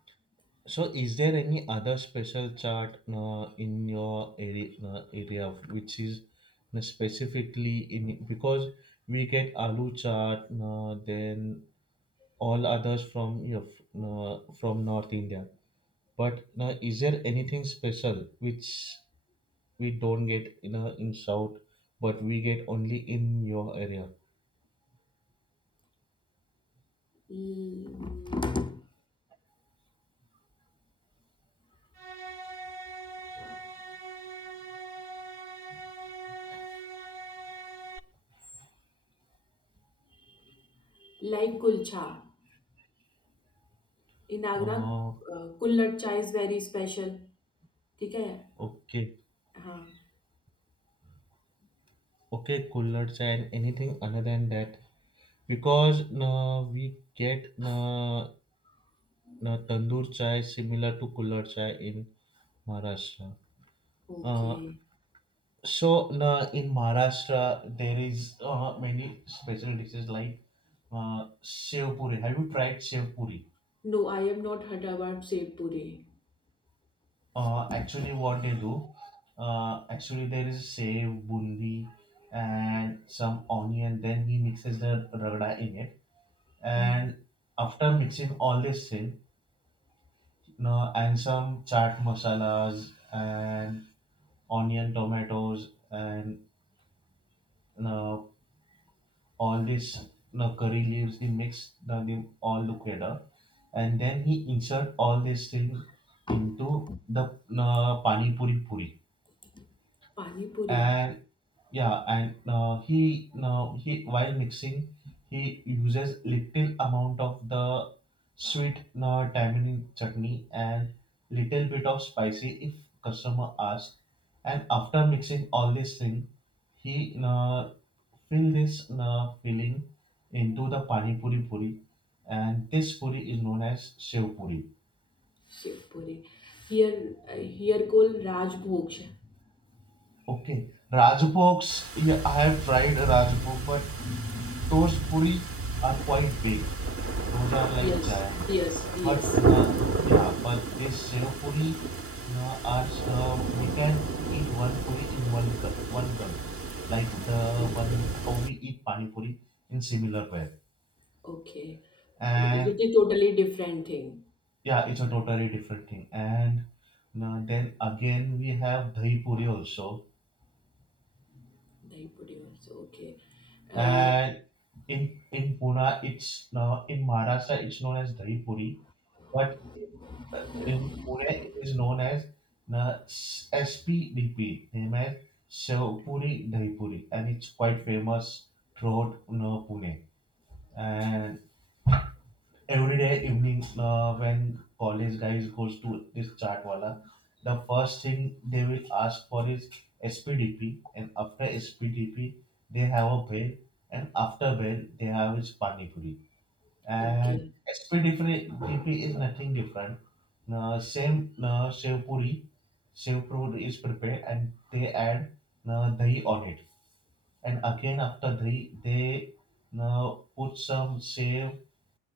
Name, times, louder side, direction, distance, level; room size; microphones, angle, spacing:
voice 1, 0.6-6.2 6.7-8.7 9.1-11.6 12.4-13.7 13.9-15.5 16.2-19.0 19.8-21.6 22.0-24.1 44.6-45.1 48.6-49.1 52.3-54.8 55.5-58.3 59.4-62.1 62.7-63.3 64.2-64.6 65.6-70.4 70.9-73.4 77.3-79.1 79.4-85.9 86.6-87.1 87.6-89.2 90.6-93.9 94.5-96.4 97.8-98.3 99.4-100.1 100.3-103.2 103.7-105.9 106.3-108.9 110.7-111.2 111.7-114.9 115.3-117.9 118.4-120.9 121.3-122.7 123.0-123.9 124.4-126.3 126.8-127.7 128.3-129.9 130.3-131.8 132.3-134.7 140.3-143.9 144.4-145.5 145.8-146.7 147.3-148.5 149.0-151.9 152.3-156.4 156.9-159.4 159.7-160.5 162.2-162.7 164.6-166.7 167.1-170.0 173.7-174.4 174.9-178.8 179.3-179.9 180.3-182.3 182.7-185.2 185.5-188.4 188.8-190.0 190.7-191.4 191.9-192.1 192.7-197.1 197.4-202.3 202.7-203.6 203.9-206.2 206.8-207.4 207.7-210.0 210.5-212.4 213.0-215.3 215.6-216.6 217.4-219.3 219.7-221.6, right 2 dB, 10° right, 1.5 m, -29 dB
voice 2, 27.3-28.8 33.4-33.6 40.3-40.4 41.0-42.3 44.3-47.3 48.0-48.5 49.5-49.9 59.3-59.4 64.1-64.8 73.8-76.1 77.6-78.1 86.8-87.1 106.3-106.5 106.9-107.0 109.6-109.7 110.2-110.9 135.5-139.2 144.0-144.7 147.8-148.2 148.5-149.3 150.9-151.0 157.6-157.8 161.2-161.8 162.4-164.2 171.4-171.5 171.8-174.2 179.2-179.3 180.0-181.2 207.0-207.5, left 3 dB, 10° left, 0.5 m, -31 dB
sound 1, 31.9-38.0, right 4 dB, 65° right, 1.1 m, -42 dB
sound 2, 141.7-158.5, right 3 dB, 35° right, 1.0 m, -30 dB
22.5 x 9.2 x 2.2 m
supercardioid pair, 80°, 41 cm